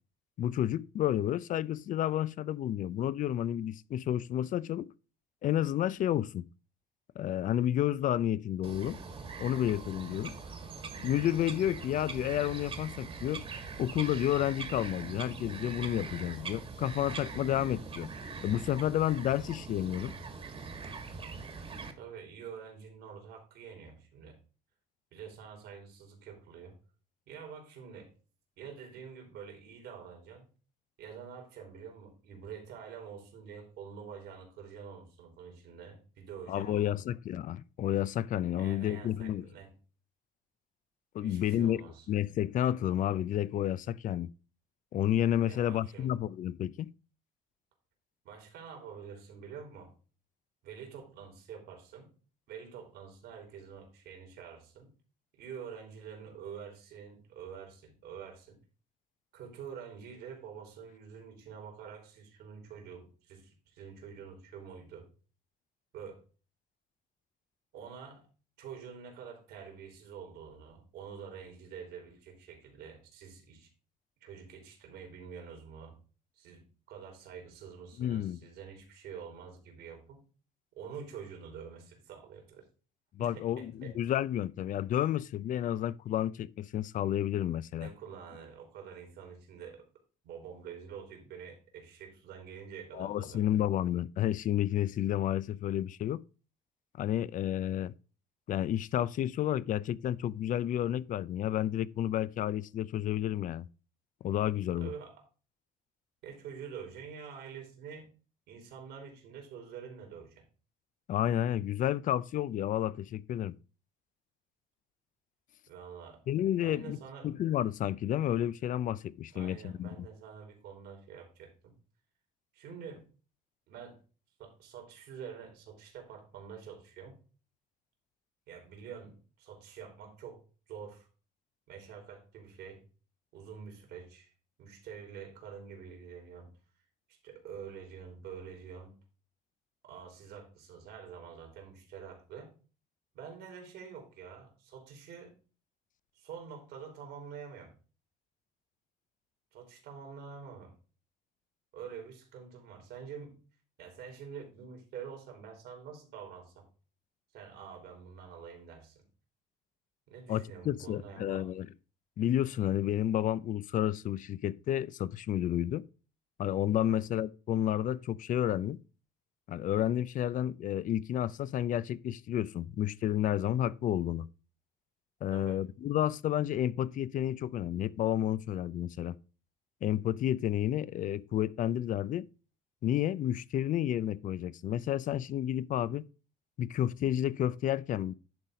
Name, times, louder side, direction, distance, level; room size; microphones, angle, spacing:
voice 1, 0.4-4.9 5.4-6.5 7.2-9.0 9.4-10.3 11.0-13.4 13.8-18.1 18.4-20.1 36.5-39.5 41.1-44.3 44.9-46.9 78.0-78.4 83.2-87.9 92.9-96.2 97.0-97.9 98.5-103.7 104.2-104.9 111.1-113.6 116.3-117.0 117.2-119.9 160.3-161.7 162.2-165.8 166.4-168.8 169.5-174.3 175.2-179.2 179.8-182.2 182.8-186.1 186.6-188.1, left 11 dB, 50° left, 0.4 m, -31 dB
Bird vocalization bird call bird song, 8.6-21.9, right 4 dB, 35° right, 1.6 m, -42 dB
voice 2, 22.0-24.4 25.1-26.8 27.3-28.1 28.6-30.5 31.0-37.0 38.6-39.7 41.2-42.1 45.5-46.1 48.2-49.9 50.6-52.1 52.5-54.9 55.3-58.6 59.3-65.1 65.9-66.2 67.7-68.3 68.6-73.7 74.2-76.0 76.3-80.2 80.7-82.6 83.2-84.0 87.8-89.8 90.2-93.6 104.8-105.2 106.2-108.1 108.5-110.4 115.7-116.2 116.6-117.3 119.3-121.8 122.5-123.0 123.7-124.0 124.4-127.1 128.5-131.1 131.7-132.8 133.3-134.3 134.6-136.5 137.1-139.0 139.8-142.5 143.1-145.3 146.1-147.7 149.5-150.7 151.7-153.4 153.8-156.6 157.3-159.0 160.1-161.5 166.9-167.0 175.3-175.6, right 7 dB, 80° right, 3.4 m, -47 dB
10.5 x 4.0 x 5.0 m
cardioid pair, 110°, 17 cm